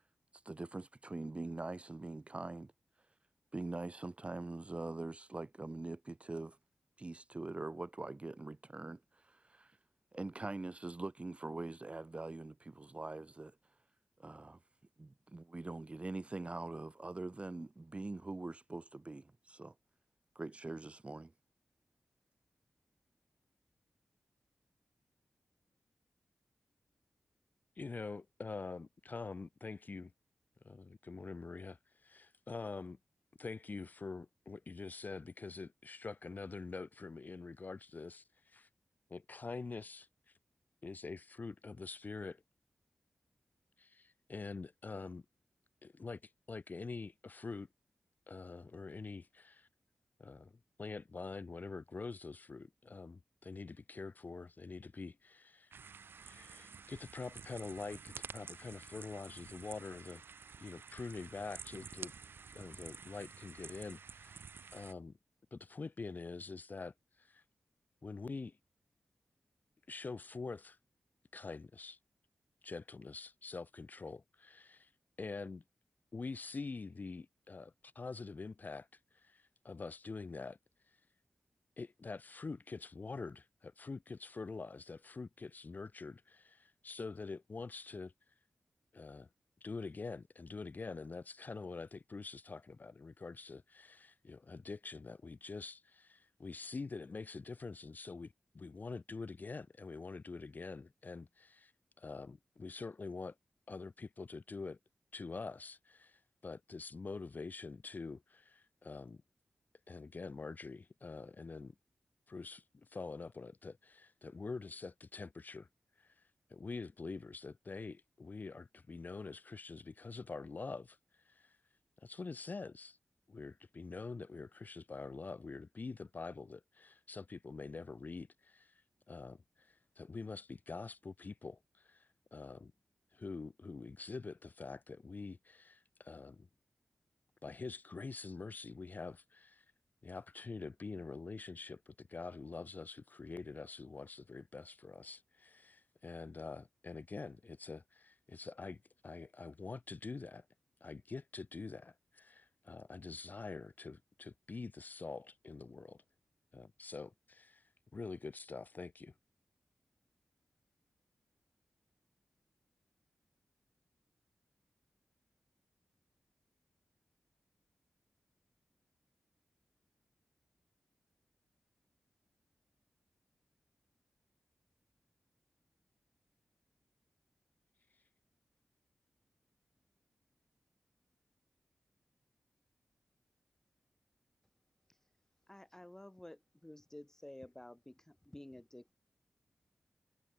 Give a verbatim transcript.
It's the difference between being nice and being kind. Being nice, sometimes uh, there's like a manipulative piece to it, or what do I get in return? And kindness is looking for ways to add value into people's lives that uh, we don't get anything out of other than being who we're supposed to be. So, great shares this morning. You know, um, Tom, thank you. Uh, good morning, Maria. Um, thank you for what you just said, because it struck another note for me in regards to this. That kindness is a fruit of the Spirit. And um, like like any fruit uh, or any uh, plant, vine, whatever grows those fruit, um, they need to be cared for. They need to be get the proper kind of light, get the proper kind of fertilizer, the water, the you know pruning back so that the uh, the light can get in. Um, but the point being is is that when we show forth kindness, gentleness, self-control, and we see the uh, positive impact of us doing that, it, that fruit gets watered, that fruit gets fertilized, that fruit gets nurtured so that it wants to uh, do it again and do it again. And that's kind of what I think Bruce is talking about in regards to, you know, addiction, that we just, we see that it makes a difference. And so we, we want to do it again, and we want to do it again. And um, we certainly want other people to do it to us. But this motivation to, um, and again, Marjorie, uh, and then Bruce following up on it, that, that we're to set the temperature, that we as believers, that they, we are to be known as Christians because of our love. That's what it says. We're to be known that we are Christians by our love. We are to be the Bible that some people may never read, um, that we must be gospel people um, who, who exhibit the fact that we, um, by his grace and mercy, we have the opportunity to be in a relationship with the God who loves us, who created us, who wants the very best for us. And uh, and again, it's a, it's a, I I I want to do that. I get to do that. Uh, I desire to to be the salt in the world. Uh, so, really good stuff. Thank you. I, I love what Bruce did say about become, being addicted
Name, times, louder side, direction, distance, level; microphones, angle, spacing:
voice 1, 0.3-2.7 3.5-6.6 7.0-9.8 10.1-13.6 14.2-14.6 15.0-19.8 20.4-21.3, right 2 dB, 35° right, 1.9 m, -43 dB
voice 2, 27.8-30.1 30.6-33.0 33.4-38.7 39.1-40.1 40.8-42.4 43.8-45.3 45.8-47.7 48.3-49.7 50.2-50.5 50.8-55.8 56.2-60.2 60.6-62.1 62.5-64.4 64.7-65.2 65.5-67.4 68.0-68.6 69.9-70.8 71.3-72.0 72.6-74.9 75.2-75.6 76.1-78.9 79.1-80.6 81.8-88.1 88.9-89.3 89.6-101.7 102.0-103.4 103.7-104.8 105.1-109.2 109.9-111.7 112.3-112.6 112.9-115.7 116.0-116.1 116.5-121.0 121.3-121.6 122.0-123.0 123.3-128.7 129.1-132.7 133.1-136.5 137.4-139.6 140.0-150.5 150.8-156.0 156.5-157.6 157.9-159.1, left 4 dB, 50° left, 1.8 m, -46 dB
sound 1, 55.7-64.9, right 5 dB, 80° right, 2.8 m, -51 dB
voice 3, 185.5-188.9, left 1 dB, 15° left, 2.8 m, -52 dB
cardioid pair, 65°, 4 cm